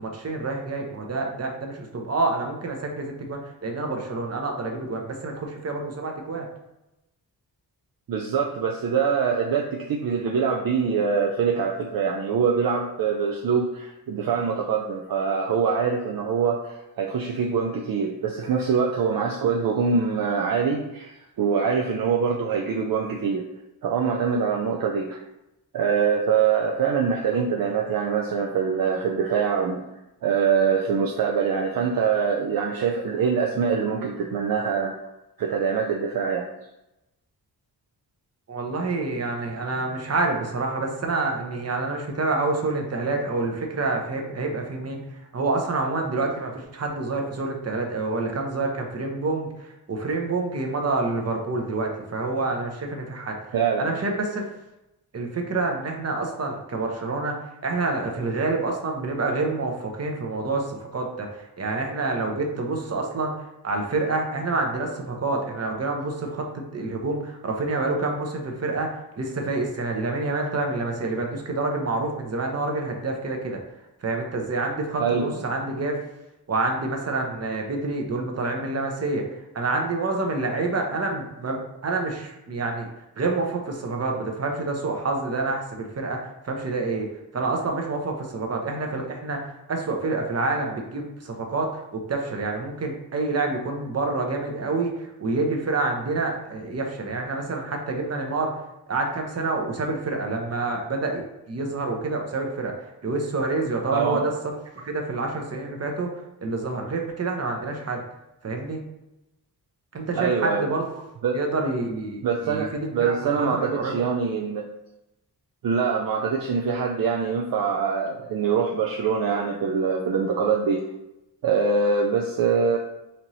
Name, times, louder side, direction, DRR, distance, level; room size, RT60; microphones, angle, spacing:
voice 1, 0.0-6.5 38.5-54.4 55.1-57.3 57.6-63.3 63.6-68.9 69.2-73.6 74.0-76.0 76.5-79.2 79.5-82.9 83.2-87.1 87.3-98.5 98.9-102.7 103.0-104.3 104.8-106.1 106.4-108.0 108.4-108.8 109.9-110.8 111.3-114.1, right 3 dB, 40° right, 2 dB, 0.8 m, -27 dB
voice 2, 8.1-23.5 23.8-25.1 25.7-29.8 30.2-35.0 35.4-36.5 53.5-54.1 75.0-75.3 103.9-104.3 110.2-110.7 111.2-111.4 112.2-114.7 115.6-120.8 121.4-122.8, right 6 dB, 60° right, 0 dB, 0.5 m, -24 dB
4.3 x 2.7 x 3.0 m, 0.92 s
cardioid pair, 70°, 41 cm